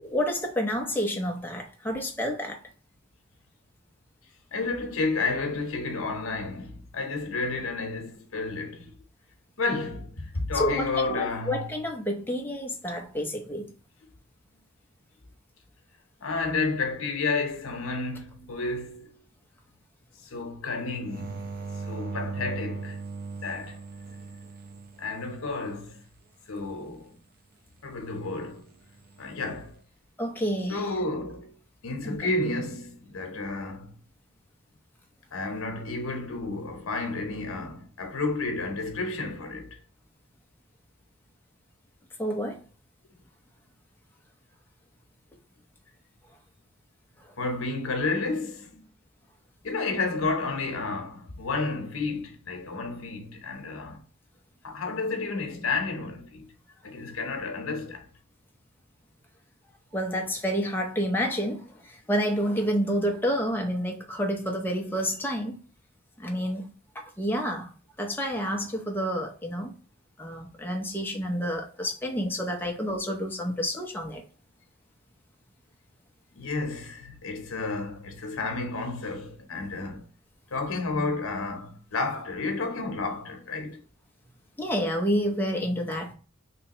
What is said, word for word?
What is the pronunciation of that? How do you spell that? I have to check. I have to check it online. I just read it and I just spelled it. Well, So talking what kind about of uh, what kind of bacteria is that basically? ah, that bacteria is someone who is so cunning, so pathetic that, and of course, so what was the word? Uh, yeah. Okay. So insocunious that uh, I am not able to uh, find any uh, appropriate uh, description for it. For what? For being colorless, you know, it has got only uh, one feet, like uh, one feet, and uh, h- how does it even stand in one feet? I just cannot understand. Well, that's very hard to imagine when I don't even know the term. I mean, like, heard it for the very first time. I mean, yeah, that's why I asked you for the, you know, uh, pronunciation and the, the spelling so that I could also do some research on it. Yes, it's a it's a Sami concept, and uh, talking about uh, laughter. You're talking about laughter, right? Yeah, yeah, we were into that.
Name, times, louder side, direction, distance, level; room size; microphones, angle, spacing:
voice 1, 0.0-2.6 10.5-13.7 30.2-30.9 32.0-32.3 42.2-42.6 59.9-65.6 66.2-66.7 67.2-67.7 68.0-69.7 70.2-74.2 84.6-86.1, equal, 10° left, 0.7 m, -29 dB
voice 2, 4.5-8.9 9.6-11.7 16.2-19.2 20.2-21.5 21.9-23.0 23.4-23.8 25.0-26.0 26.5-27.1 27.8-28.7 29.2-29.7 30.7-31.5 31.8-33.9 35.3-39.8 47.4-48.8 49.6-54.0 54.6-56.5 56.8-58.1 76.3-80.1 80.5-83.8, left 3 dB, 80° left, 0.9 m, -31 dB
sound 1, 21.1-25.7 29.0-29.5, right 4 dB, 45° right, 0.6 m, -38 dB
3.4 x 2.9 x 2.9 m
head